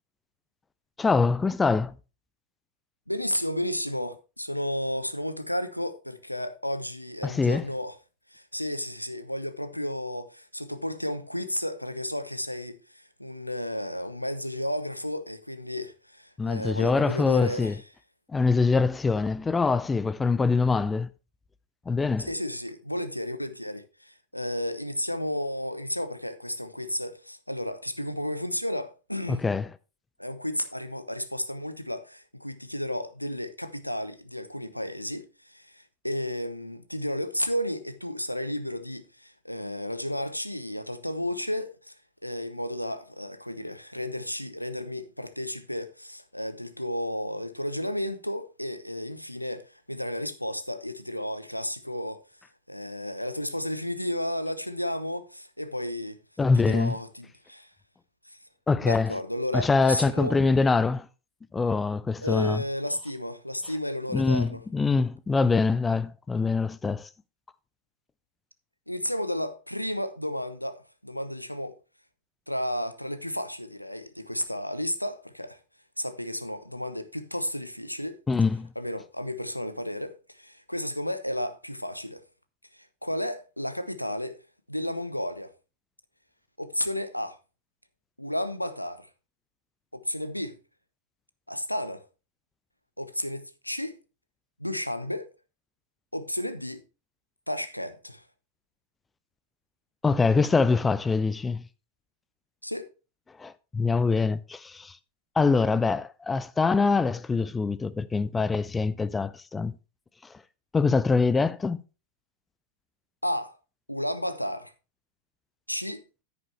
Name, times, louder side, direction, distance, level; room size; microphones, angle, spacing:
voice 1, 1.0-1.9 7.2-7.6 16.4-17.8 18.3-21.1 21.9-22.3 29.3-29.7 56.4-57.0 58.7-59.1 59.5-61.1 61.5-62.6 64.1-67.1 78.3-78.7 100.0-101.6 103.4-105.0 105.4-109.7 110.2-110.3 110.7-111.8, left 4 dB, 15° left, 0.5 m, -24 dB
voice 2, 3.1-8.0 8.3-17.8 22.2-29.4 30.2-41.9 42.2-52.2 52.7-56.2 56.5-57.7 58.2-58.4 58.8-60.4 62.2-64.6 68.9-71.8 72.5-75.6 76.0-78.2 78.8-82.2 82.7-84.4 84.7-85.5 86.6-87.4 88.2-89.1 89.9-90.6 91.5-92.0 93.0-94.0 94.6-95.3 96.1-96.8 97.5-98.2 102.6-102.9 113.2-113.6 113.9-114.7 115.7-116.0, left 1 dB, 90° left, 0.9 m, -32 dB
10.0 x 9.5 x 3.3 m
figure-of-eight pair, 90°, 0 cm